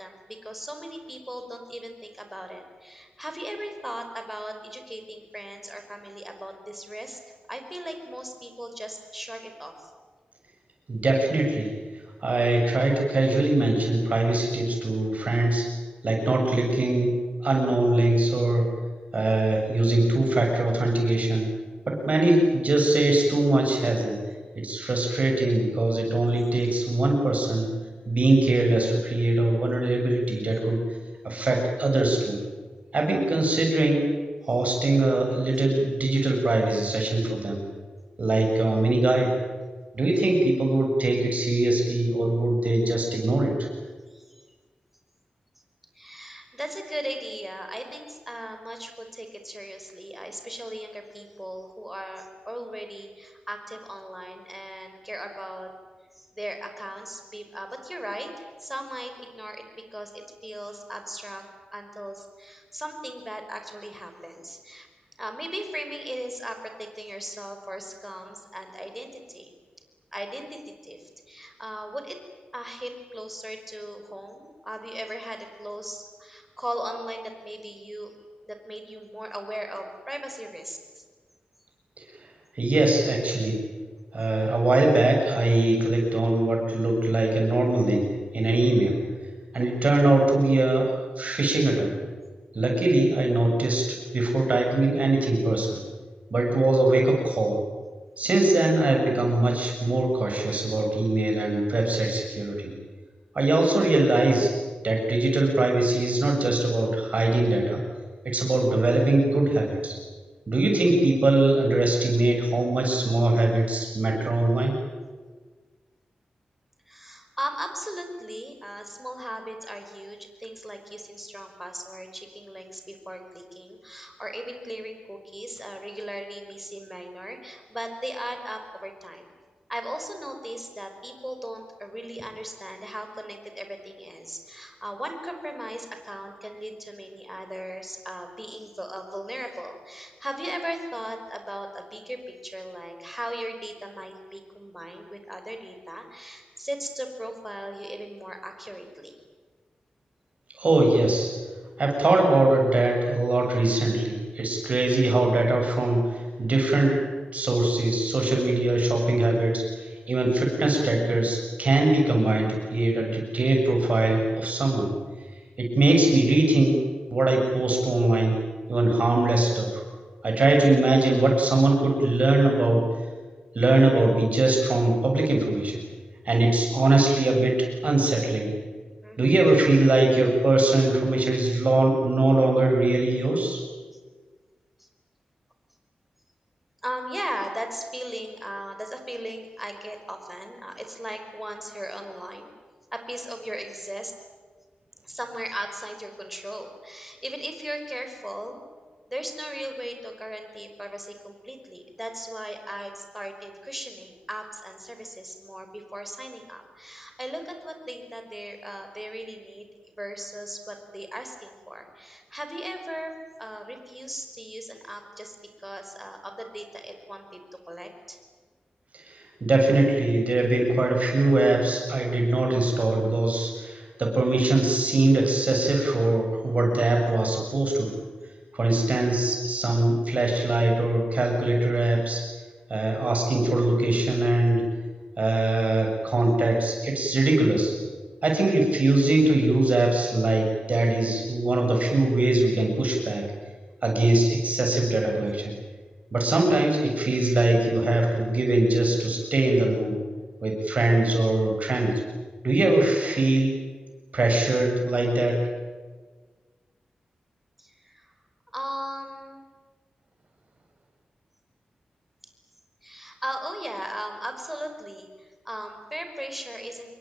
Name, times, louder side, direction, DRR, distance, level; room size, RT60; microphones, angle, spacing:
voice 1, 0.0-7.2 7.5-9.9 34.6-34.7 44.1-44.4 46.0-55.7 56.1-59.6 59.9-61.4 61.7-64.9 65.2-69.5 70.1-72.2 72.5-78.2 78.5-81.1 116.9-129.3 129.7-149.2 179.0-179.5 183.9-184.0 184.8-184.9 186.8-192.5 192.9-194.1 195.0-198.6 199.1-209.7 210.0-213.1 213.4-217.4 217.7-218.2 257.6-258.1 258.5-259.4 262.8-266.9, equal, 5° right, 5 dB, 5.4 m, -37 dB
voice 2, 10.9-11.7 12.2-15.7 16.0-17.2 17.4-18.7 19.1-21.5 21.9-24.2 24.6-27.7 28.1-30.8 31.2-32.4 32.9-34.1 34.5-37.6 38.2-39.3 39.9-43.7 82.6-83.6 84.1-88.1 88.3-89.0 89.5-92.0 92.5-95.8 96.3-97.6 98.2-102.7 103.3-104.5 104.8-107.8 108.2-110.0 110.5-114.8 150.6-151.3 151.8-157.0 157.3-164.9 165.6-166.8 167.1-168.4 168.7-169.8 170.2-172.9 173.5-175.8 176.2-178.5 179.2-183.6 219.4-227.9 228.5-232.2 232.7-234.6 235.2-237.7 238.2-243.2 243.8-245.5 246.1-250.0 250.4-252.0 252.4-253.6 254.1-255.4, right 2 dB, 50° right, 1 dB, 7.5 m, -22 dB
27.5 x 22.5 x 9.2 m, 1.4 s
wide cardioid pair, 95°, 3 cm